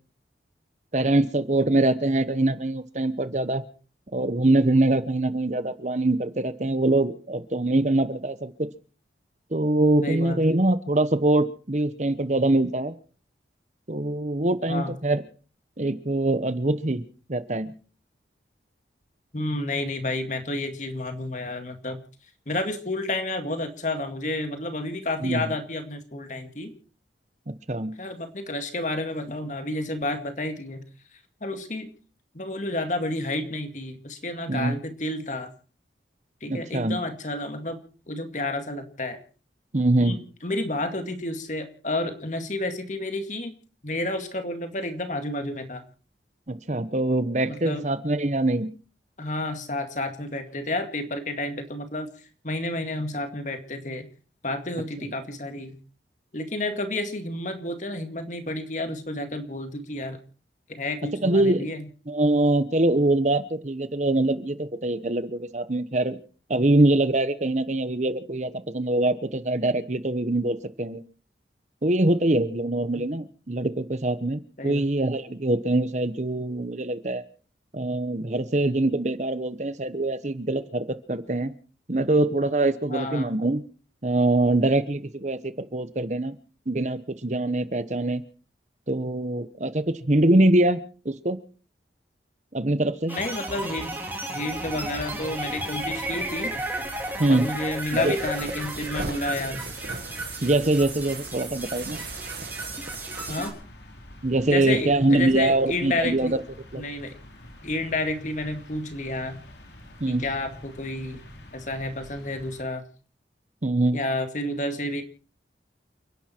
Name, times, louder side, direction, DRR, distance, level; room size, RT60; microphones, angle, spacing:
voice 1, 0.9-3.6 4.1-8.7 9.5-12.9 13.9-15.2 15.8-17.0 17.3-17.7 25.2-25.5 27.5-27.9 34.5-34.8 36.5-37.0 39.7-40.2 46.5-48.7 61.2-61.6 62.1-66.2 66.5-71.0 71.8-77.2 77.7-81.5 81.9-83.6 84.0-86.4 86.7-88.2 88.9-90.8 91.0-91.4 92.5-93.2 97.2-97.5 97.9-98.2 100.4-102.0 104.2-106.4 106.7-106.8 110.0-110.2 113.6-114.0, right 2 dB, 40° right, 13 dB, 1.0 m, -23 dB
voice 2, 10.0-10.5 14.7-14.9 19.3-22.0 22.5-26.7 28.0-30.8 31.4-31.9 32.3-35.5 36.4-37.8 38.1-39.2 40.0-43.5 43.8-45.8 47.5-47.9 49.2-52.1 52.4-54.1 54.4-55.8 56.3-60.2 60.7-61.8 73.0-73.1 74.6-74.8 82.9-83.3 93.1-94.0 94.3-96.6 97.3-99.6 103.3-103.5 104.5-106.3 106.8-107.1 107.6-109.4 110.1-111.2 111.5-112.8 113.9-115.0, left 2 dB, 40° left, 7 dB, 2.2 m, -30 dB
sound 1, 93.1-103.5, right 1 dB, 10° right, 3.4 m, -34 dB
sound 2, 94.5-112.6, left 1 dB, 70° left, 3.5 m, -46 dB
sound 3, 97.9-103.4, right 2 dB, 60° right, 1.5 m, -39 dB
29.5 x 11.0 x 4.5 m, 0.40 s
head